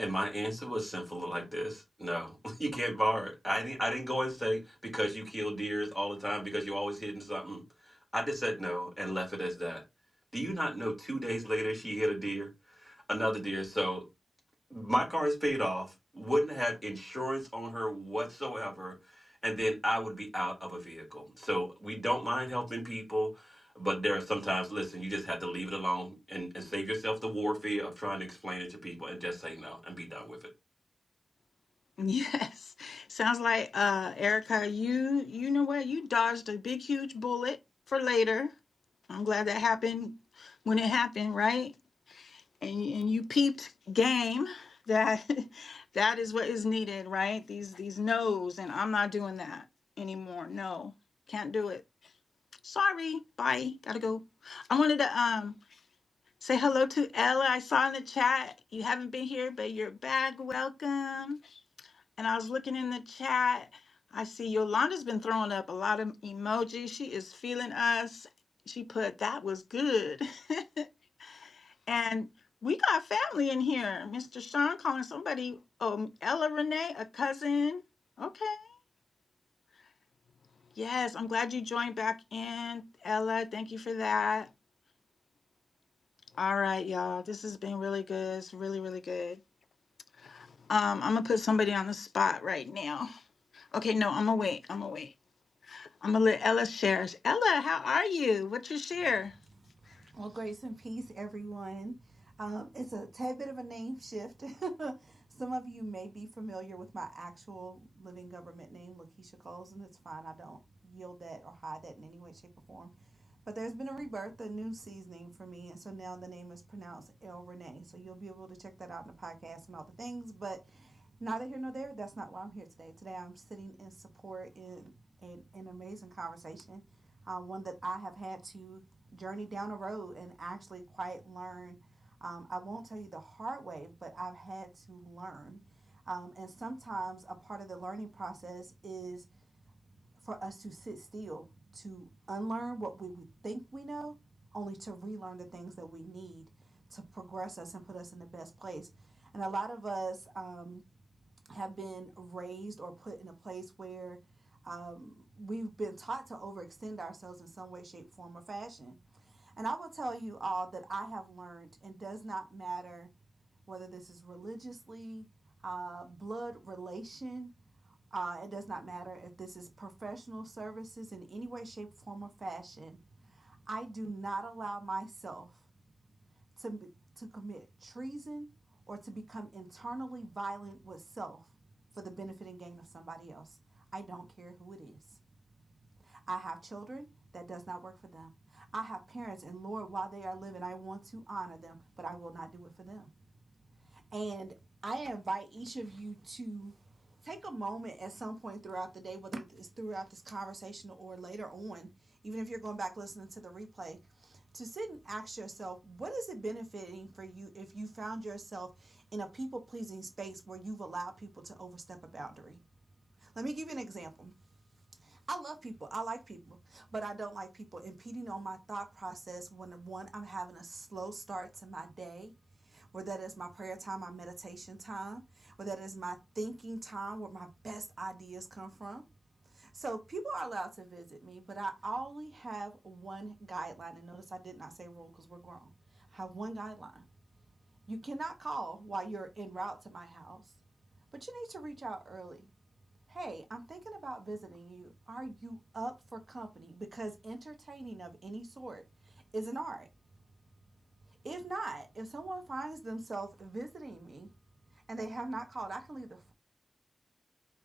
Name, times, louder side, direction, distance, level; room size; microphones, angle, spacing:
voice 1, 0.0-7.6 7.9-9.8 10.3-12.5 12.8-14.0 14.7-15.9 16.1-30.4, equal, ahead, 1.9 m, -33 dB
voice 2, 32.0-37.6 37.9-38.5 39.1-41.7 42.1-49.6 50.0-50.9 51.3-51.8 52.6-55.6 56.4-61.6 62.2-63.7 64.1-68.3 68.7-70.9 71.2-72.3 72.6-77.8 78.2-78.8 80.8-84.5 86.4-89.4 90.2-93.2 93.5-95.1 95.7-99.3, left 5 dB, 85° left, 0.3 m, -31 dB
voice 3, 99.8-112.4 112.7-124.9 125.2-126.8 127.2-128.8 129.1-139.4 140.2-144.2 144.5-150.8 151.4-154.2 154.6-163.1 163.7-165.2 165.6-167.5 167.8-175.6 176.6-176.9 177.2-178.5 178.9-181.5 181.9-185.2 186.0-187.1 187.3-193.1 193.8-212.6 213.2-214.3 215.0-222.3 222.6-229.0 229.4-237.1 237.9-240.5 241.1-242.5 243.1-249.9 251.1-254.3 254.7-256.3, right 2 dB, 50° right, 0.8 m, -42 dB
4.9 x 2.3 x 3.6 m
wide cardioid pair, 130°, 0 cm